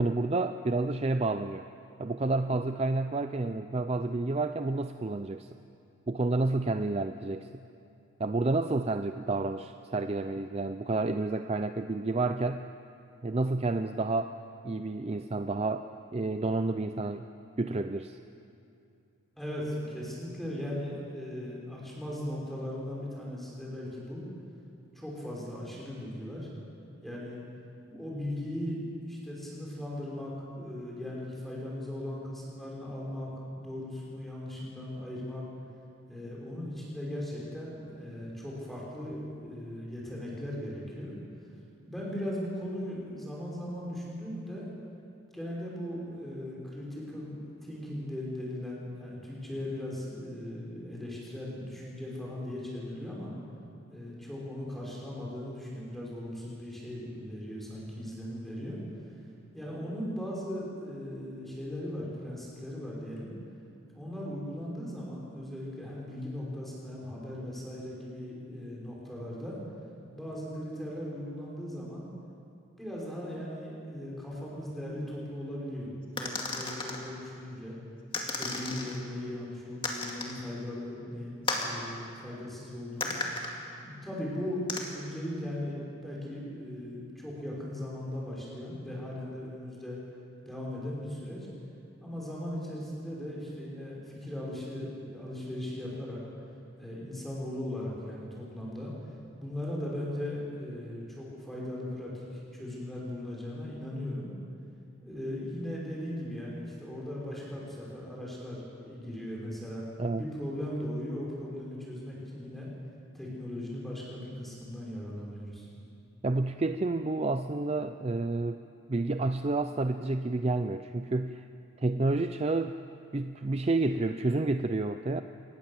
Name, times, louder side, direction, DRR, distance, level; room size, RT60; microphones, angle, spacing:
voice 1, 0.0-1.7 2.0-5.5 6.1-7.5 8.2-12.7 13.2-14.4 14.6-17.2 17.6-18.2 110.0-110.2 116.2-118.6 118.9-121.5 121.8-122.8 123.1-125.2, right 2 dB, 30° right, 9 dB, 0.5 m, -30 dB
voice 2, 19.4-24.2 24.9-26.5 27.0-27.4 27.9-35.4 36.1-41.1 41.8-44.7 45.3-53.3 53.9-58.8 59.5-63.3 63.9-69.6 70.1-72.1 72.8-77.8 78.2-83.1 83.8-90.0 90.5-91.5 92.0-96.2 96.8-98.9 99.4-104.3 105.0-109.9 110.2-112.7 113.1-115.7, left 1 dB, ahead, -5 dB, 5.7 m, -38 dB
sound 1, 76.2-77.0 78.1-79.0 79.8-80.4 81.5-81.7 83.0-83.5 84.7-84.8, left 3 dB, 25° left, 2.2 m, -33 dB
25.0 x 19.5 x 7.4 m, 2.5 s
head